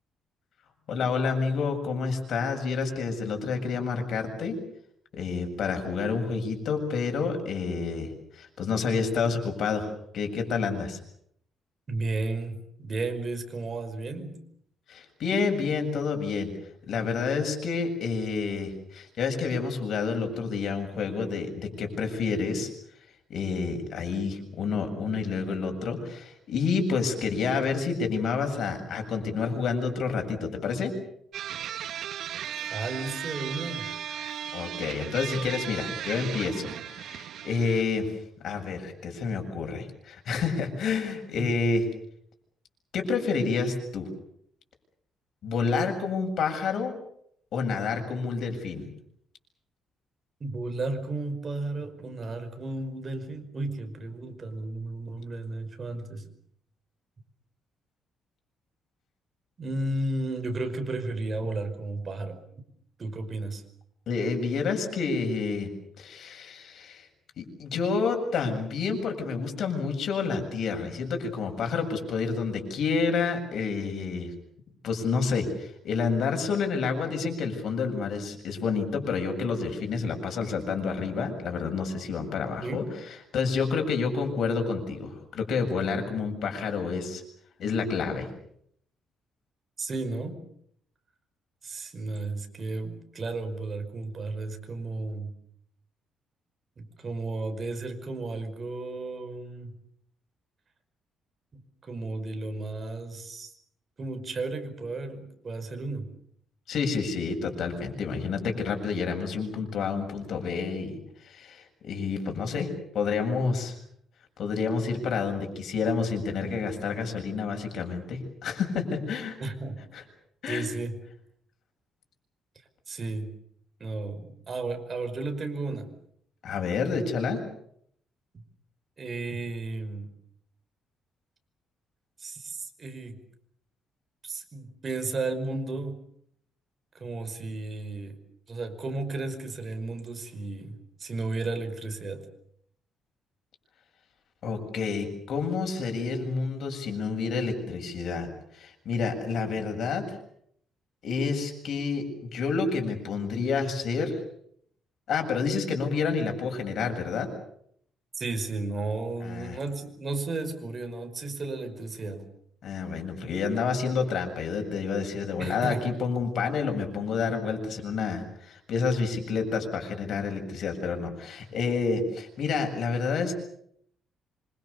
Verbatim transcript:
Hola, hola amigo, ¿cómo estás? Vieras que desde el otro día quería marcarte eh, para jugar un jueguito, pero eh, pues no sabía si estabas ocupado. ¿Qué, qué tal andas? Bien, bien, Luis, ¿cómo vas? ¿Bien? Bien, bien, todo bien. La verdad es que eh, ya ves que habíamos jugado el otro día un juego de, de qué prefieres, eh, ahí uno, uno y luego el otro, y pues quería ver si te animabas a, a continuar jugando otro ratito, ¿te parece? Ah, listo, de una. Ok, entonces si quieres, mira, yo empiezo. Eh, a ver, ¿qué se me ocurre? Eh, ¿qué preferirías tú? ¿Volar como un pájaro o nadar como un delfín? ¿Volar como un pájaro o nadar como un delfín? Uy, qué pregunta, no, no, no me lo han hecho antes. Mm, yo creo que preferiría volar como un pájaro. ¿Tú qué opinas? Eh, vieras que yo también, porque me gusta mucho la tierra, y siento que como pájaro pues puedo ir donde quiera, eh, pues no sé, el andar solo en el agua, dicen que el fondo del mar es, es bonito, pero yo que los delfines se la pasan saltando arriba, la verdad no sé si van para abajo, Sí. entonces yo creo que yo concuerdo contigo, creo que volar como un pájaro es, es la clave. Sí, ¿no? Sí, no, es que, claro, volar como un pájaro es como, como, debe ser como algo, como de lo más, como chévere que puede haber, que pueda hacer uno. Sí, sí, sí, totalmente, imagínate qué rápido llegamos de un punto A a un punto B. Y pues no sé, podríamos, podríamos ir para donde quisiéramos sin tener que gastar gasolina, básicamente. Sí, sí. Sí, no. A ver, a ver, yo le tengo una. A ver, échala. Eh, s- eh, s- piensa el mundo como si, o sea, ¿cómo crees que sería el mundo si, si no hubiera electricidad? Ok, ¿cómo sería el mundo si no hubiera electricidad? Mira, la verdad es que yo lo que me pondría a hacer... Ah, pero dices que no hubiera ni la puedo generar, ¿verdad? Sí, sí, no, no, Ah, ex- no se descubrió, no existe la electricidad. ah, bueno, porque ya andaba haciendo trampa. Yo te iba a decir de volada, aquí pongo un panel o me pongo a dar vueltas en una piezas bicicletas para generar electricidad, pero no. Eh, mira, la verdad es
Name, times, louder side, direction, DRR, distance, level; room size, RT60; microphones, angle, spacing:
voice 1, 0.9-4.6 5.1-11.0 14.9-16.5 16.9-22.7 23.3-30.9 34.5-38.2 38.4-41.8 42.9-44.1 45.4-46.9 47.5-48.9 64.1-65.7 66.0-67.1 67.4-74.3 74.8-87.2 87.6-88.3 106.7-112.7 112.9-113.7 114.4-119.4 119.9-120.0 120.4-120.7 126.4-127.4 144.4-150.2 151.0-154.1 155.1-157.3 159.2-159.6 162.6-173.4, left 5 dB, 60° left, 5 dB, 7.7 m, -29 dB
voice 2, 11.9-14.4 32.7-33.9 41.4-41.5 50.4-56.2 59.6-62.4 63.0-63.6 82.6-82.8 89.8-90.4 91.6-95.3 96.8-99.8 101.5-103.5 104.0-106.1 119.4-119.8 120.5-121.0 122.9-123.3 123.8-125.9 128.3-128.4 129.0-130.1 132.2-133.2 134.2-136.0 136.9-138.2 138.5-142.3 158.1-162.2 165.4-166.0, right 2 dB, 35° right, 7 dB, 5.3 m, -33 dB
sound 1, 31.3-37.8, right 10 dB, 70° right, 1.3 m, -36 dB
27.0 x 26.0 x 6.9 m, 0.69 s
cardioid pair, 125°, 0 cm